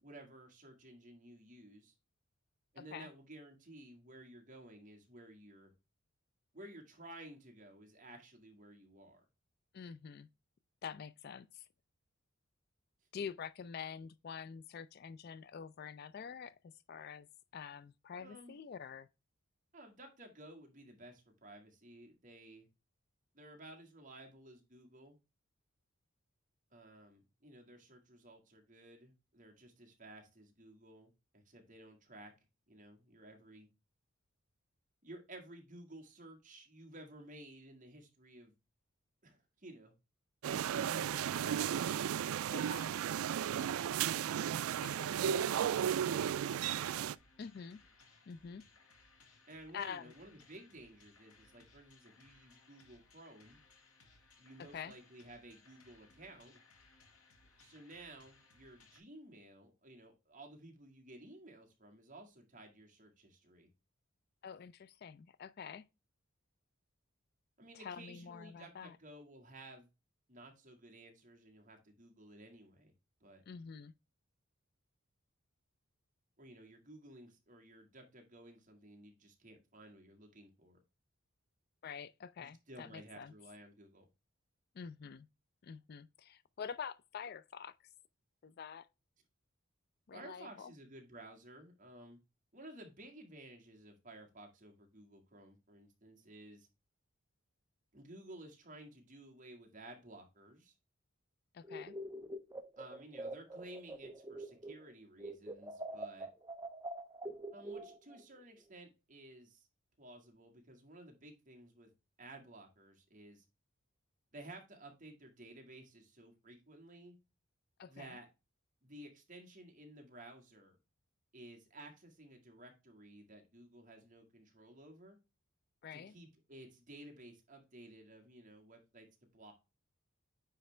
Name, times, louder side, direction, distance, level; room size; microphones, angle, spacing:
voice 1, 0.0-1.9 2.7-5.7 6.5-9.2 18.2-18.6 19.7-22.7 23.3-25.2 26.7-32.3 32.7-33.7 35.0-38.5 39.2-39.9 40.7-41.9 49.5-53.6 54.4-56.6 57.6-63.7 67.6-69.9 70.3-72.9 73.2-73.4 76.4-80.8 82.4-84.1 90.1-92.2 92.5-96.7 97.9-100.7 102.8-106.3 107.5-109.7 110.0-111.9 112.2-113.5 114.3-117.2 117.8-118.3 118.8-120.8 121.3-125.2 125.9-129.5, right 1 dB, 35° right, 1.7 m, -55 dB
voice 2, 2.8-3.1 9.7-10.3 10.8-11.7 13.1-16.6 16.9-17.3 17.5-19.1 42.5-42.9 44.8-45.4 47.4-47.8 48.3-48.6 49.7-50.1 54.6-54.9 64.4-65.8 67.7-69.0 73.5-73.9 81.8-83.3 84.7-85.3 85.6-87.8 88.4-88.9 90.1-90.7 101.5-102.0 117.8-118.2 125.8-126.1, left 6 dB, 45° left, 0.3 m, -47 dB
sound 1, 40.4-47.2, right 9 dB, 80° right, 0.3 m, -34 dB
sound 2, 43.4-59.0, left 4 dB, 85° left, 1.8 m, -65 dB
sound 3, 101.6-104.9 105.2-108.2, right 1 dB, 15° right, 0.6 m, -45 dB
9.2 x 3.3 x 3.2 m
head